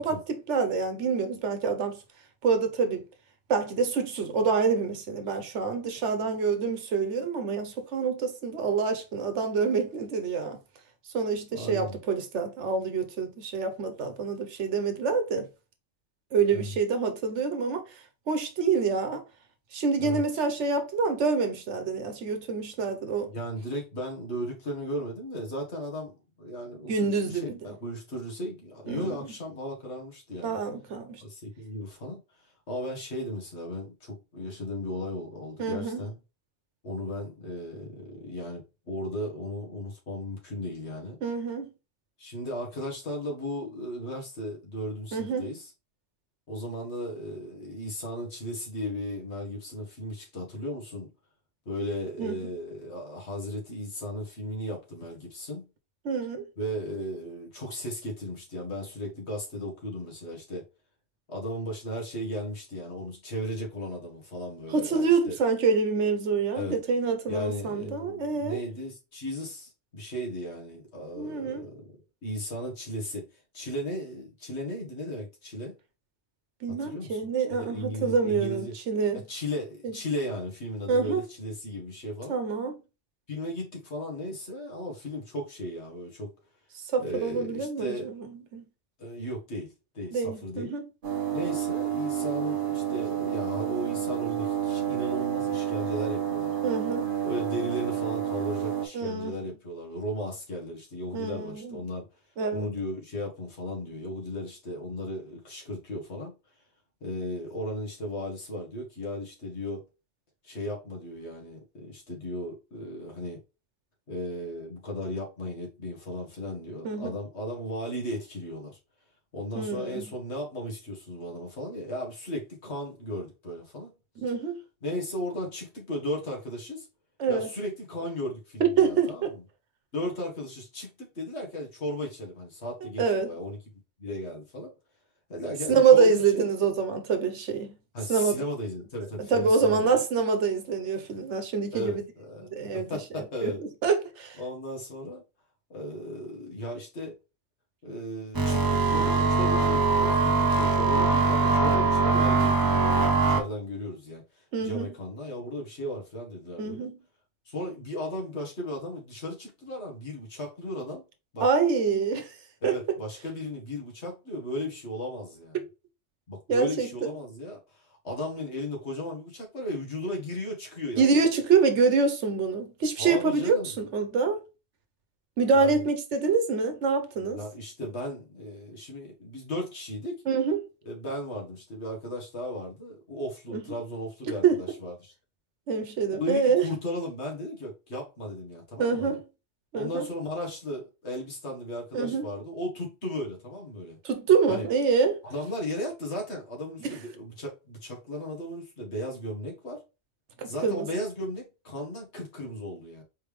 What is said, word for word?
psikopat tipler de yani bilmiyoruz. Belki adam su- bu arada tabii belki de suçsuz. O da ayrı bir mesele. Ben şu an dışarıdan gördüğümü söylüyorum ama ya sokağın ortasında Allah aşkına adam dövmek nedir ya? Sonra işte şey Aynen. yaptı polisler aldı götürdü şey yapmadılar bana da bir şey demediler de öyle bir Evet. şey de hatırlıyorum ama hoş değil ya. Şimdi gene Evet. mesela şey yaptılar ama dövmemişlerdir ya şey götürmüşlerdir o Yani direkt ben dövdüklerini görmedim de zaten adam yani ufacık bir gündüzdü bir şey. de. Yani uyuşturucusu yok, Hmm. akşam hava kararmıştı yani. Aa, kalmıştı. sekiz gibi falan. Ama ben şeydi mesela, ben çok yaşadığım bir olay ol- oldu Hı hı. gerçekten. Onu ben eee, yani orada onu unutmam mümkün değil yani. Hı hı. Şimdi arkadaşlarla bu e, üniversite dördüncü Hı hı. sınıftayız. O zaman da e, İsa'nın Çilesi diye bir Mel Gibson'ın filmi çıktı, hatırlıyor musun? Böyle Hı hı. e, Hazreti İsa'nın filmini yaptı Mel Gibson. Hı hı. Ve e, çok ses getirmişti. Yani ben sürekli gazetede okuyordum mesela, işte adamın başına her şey gelmişti yani, onu çevirecek olan adamın falan böyle yani Hatırlıyorum işte. sanki öyle bir mevzu ya. Evet. Detayını Yani hatırlamasam e, da. Ee? neydi? Jesus bir şeydi yani. Hı hı. Aa, İsa'nın çilesi. Çile ne? Çile neydi? Ne demekti çile? Bilmem Hatırlıyor ki. musun? Ne, aa, İngiliz hatırlamıyorum. İngilizce. Ha, Çile. Çile E, Çile yani, filmin Hı adı böyle hı. çilesi gibi bir şey falan. Tamam. Filme gittik falan neyse, ama film çok şey ya, böyle çok Safır e, olabilir mi işte acaba? e, yok, değil. Değil, Değil. safır Hı değil. hı. Neyse, İsa'nın işte, ya o İsa rolündeki kişi inanılmaz işkenceler yapıyorlar. Hı hı. Böyle derilerini falan kaldıracak Hı işkenceler yapıyorlar. Roma askerler, işte Yahudiler var, işte hı. onlar bunu Evet. diyor şey yapın falan diyor. Yahudiler işte onları kışkırtıyor falan. Ee, oranın işte valisi var, diyor ki ya işte diyor şey yapma diyor yani, e, işte diyor e, hani e, bu kadar yapmayın etmeyin falan filan Hı diyor. hı. Adam adam valiyi de etkiliyorlar. Ondan sonra en Hı son ne yapmamı istiyorsunuz bu adama falan diye. Ya sürekli kan gördük böyle falan. hı. Hı. Neyse oradan çıktık, böyle dört arkadaşız. Ya Evet. sürekli kan gördük filmde yani, tamam mı? Dört arkadaşız çıktık, dediler ki hadi çorba içelim. Hani saat de geçti Evet. bayağı, on iki bire geldi falan. Dediler ki hadi Sinemada çorba içelim. izlediniz o zaman tabii şeyi. Ha, Sinemada. sinemada izledim. Tabii tabii, Tabii filmi o sinemada zamanlar izledim. sinemada izleniyor filmler. Şimdiki gibi Evet. değil. Şimdi evde şey Evet. yapıyoruz. Ondan sonra e, ya işte e, çıktık böyle çorbacıya, of dedik ya, çorba yaptık ama çorbanın içinde bayağı bir var yani, dışarıdan görüyoruz yani Hı cam hı. ekrandan, ya burada bir şey var falan Hı dediler böyle. hı. Sonra bir adam başka bir adam dışarı çıktılar abi, bir bıçaklıyor adam. Bak, Ay evet, başka birini bir bıçaklıyor, böyle bir şey olamaz yani. Bak, böyle bir şey gerçekten. olamaz ya. Adamın elinde kocaman bir bıçak var ve vücuduna giriyor çıkıyor yani. Giriyor çıkıyor ve görüyorsun bunu. Hiçbir şey Tabii yapabiliyor musun canım. orada? Müdahale Yani etmek istediniz mi? Ne ya yaptınız? işte ben e, şimdi biz dört kişiydik. Hı hı. E, ben vardım, işte bir arkadaş daha vardı. O Hı Oflu, hı. Trabzon Oflu bir arkadaş vardı işte. O Hemşerim. dedi ki Ee? kurtaralım. Ben dedim ki yok yapma dedim ya, Hı tamam mı hani. hı. Hı Ondan hı. sonra Maraşlı, Elbistanlı bir Hı arkadaş hı. vardı. O tuttu böyle, tamam mı böyle. Tuttu mu? Hani İyi. adamlar yere yattı zaten. Adamın üstünde bıçak, bıçaklanan adamın üstünde beyaz gömlek var. Zaten o Kıpkırmızı. beyaz gömlek kandan kıpkırmızı oldu yani.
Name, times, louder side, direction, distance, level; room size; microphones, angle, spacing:
voice 1, 0.0-2.0 2.4-3.0 3.5-10.6 11.1-15.5 16.3-17.8 18.3-19.2 19.7-23.3 26.9-27.4 28.9-29.2 30.4-31.2 35.6-36.0 41.2-41.7 45.1-45.5 52.2-52.4 56.0-56.4 64.7-68.6 71.1-71.6 76.6-79.2 79.8-79.9 80.9-81.2 82.3-82.7 86.9-88.3 88.5-88.6 90.1-90.9 96.6-97.1 98.9-99.3 101.1-101.8 102.4-102.7 116.8-117.1 119.5-120.0 124.2-124.6 127.2-127.5 128.6-129.3 133.0-133.3 135.7-137.7 138.1-138.4 139.2-142.0 142.4-142.9 143.4-144.4 154.5-154.9 156.6-157.0 161.4-162.3 162.6-162.7 166.5-167.1 171.0-174.4 175.4-177.4 180.3-180.6 183.5-183.6 184.3-184.6 185.7-186.6 188.8-189.2 189.7-190.1 191.9-192.3 194.0-195.2 196.8-197.0 200.4-200.9, right 5 dB, 80° right, 1.1 m, -26 dB
voice 2, 11.5-12.0 16.5-16.7 20.0-20.4 23.3-26.9 27.3-30.6 31.2-36.2 36.8-41.2 42.2-45.7 46.5-51.1 51.7-55.7 56.6-60.7 61.3-65.4 66.5-66.8 67.3-71.9 72.2-75.8 76.7-77.2 77.5-78.7 79.1-82.4 83.3-86.3 87.0-88.1 89.0-90.7 91.3-96.5 97.2-102.1 102.5-106.3 107.0-109.8 110.4-113.4 114.1-118.8 119.3-123.9 124.8-126.9 127.3-129.4 129.9-133.6 134.0-134.7 135.3-136.5 137.9-140.0 141.7-142.5 142.7-143.6 144.4-145.2 145.7-147.1 147.8-156.9 157.5-161.0 161.3-161.5 162.6-165.6 166.3-171.1 173.0-173.8 175.5-175.9 177.2-180.2 180.9-185.1 186.1-189.2 189.7-194.0 194.5-194.7 195.2-199.8 200.4-203.0, equal, 70° left, 1.9 m, -36 dB
sound 1, 91.0-98.9, right 10 dB, 50° right, 1.0 m, -30 dB
sound 2, 148.3-153.4, right 4 dB, 30° right, 0.4 m, -22 dB
4.4 x 3.4 x 3.2 m
omnidirectional pair, 1.2 m